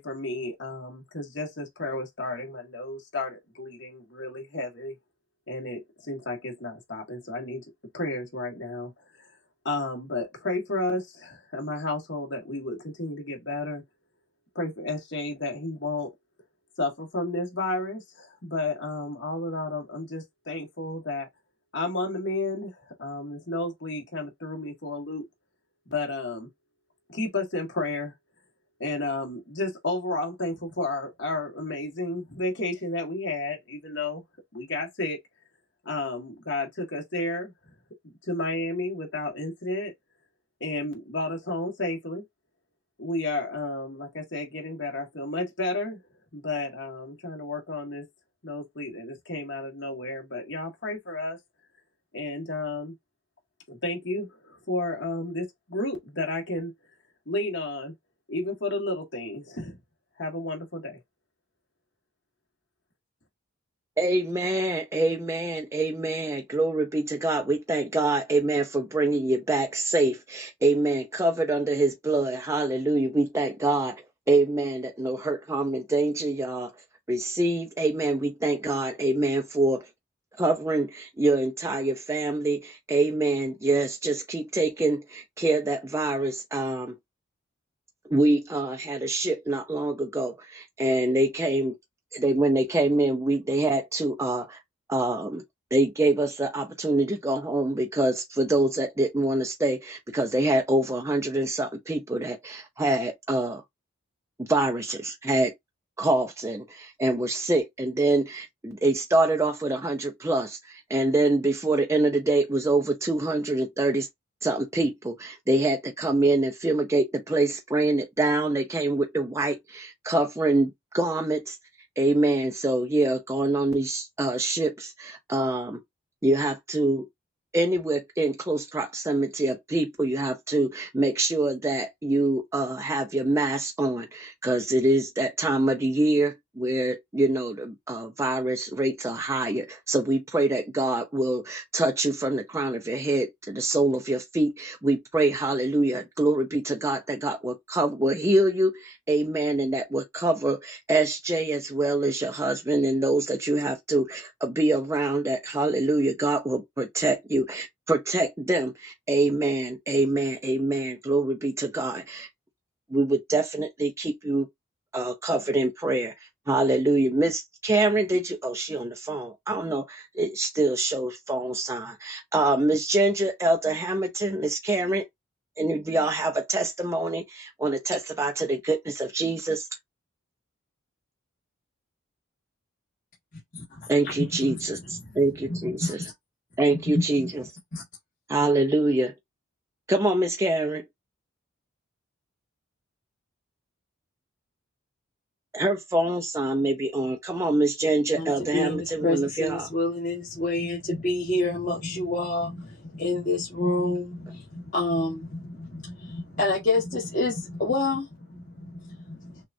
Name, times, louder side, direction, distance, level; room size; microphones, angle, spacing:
voice 1, 0.0-4.9 5.5-7.6 7.9-8.9 9.2-9.3 9.6-13.8 14.5-16.1 16.8-21.3 21.7-25.2 25.9-26.5 27.1-28.1 28.8-34.2 34.5-35.2 35.8-37.5 38.2-39.9 40.6-42.2 43.0-46.0 46.3-48.1 48.4-51.4 52.1-52.9 53.7-56.7 57.3-57.9 58.3-59.8 60.2-61.0, left 2 dB, 55° left, 1.6 m, -32 dB
voice 2, 64.0-76.7 77.1-79.8 80.4-86.9 88.1-91.7 92.1-94.6 94.9-95.4 95.7-103.6 104.4-105.5 106.0-114.1 114.4-121.6 122.0-125.8 126.2-127.0 127.5-162.3 162.9-164.5 164.9-166.1 166.5-175.0 175.6-179.7 183.9-186.1 186.6-187.4 188.3-189.1 189.9-190.8 195.5-199.7, right 2 dB, 15° right, 0.5 m, -25 dB
voice 3, 183.5-184.6 184.9-185.2 185.5-186.1 186.9-187.3 187.7-187.8 198.2-209.4, left 2 dB, 40° left, 1.5 m, -28 dB
6.1 x 2.4 x 2.6 m
head